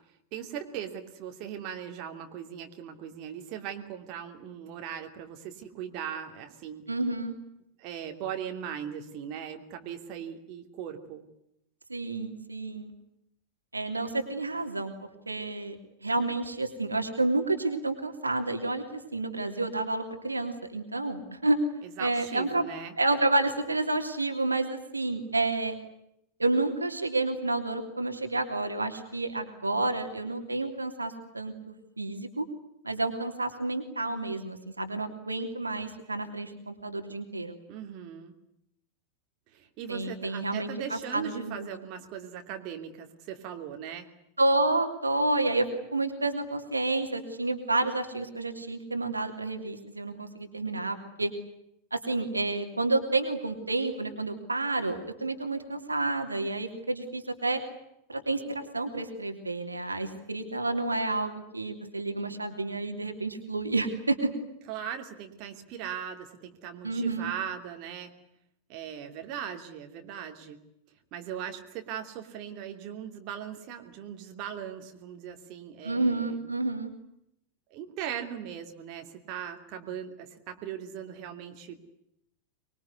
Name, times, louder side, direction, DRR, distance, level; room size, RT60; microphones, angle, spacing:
voice 1, 0.3-6.9 7.8-11.2 21.8-22.9 37.7-38.3 39.5-44.1 64.7-68.1 68.7-70.6 71.1-76.4 77.7-81.8, right 9 dB, 40° right, 4 dB, 2.9 m, -39 dB
voice 2, 6.9-7.4 11.9-12.9 13.7-14.9 15.3-21.6 22.0-22.7 23.0-25.8 26.4-31.5 32.0-32.4 32.8-37.6 39.9-41.7 44.4-45.7 45.9-51.3 51.9-57.6 58.1-64.3 66.8-67.3 75.8-76.9, right 2 dB, 80° right, 5 dB, 3.1 m, -30 dB
25.0 x 22.5 x 9.6 m, 0.80 s
figure-of-eight pair, 90°, 0 cm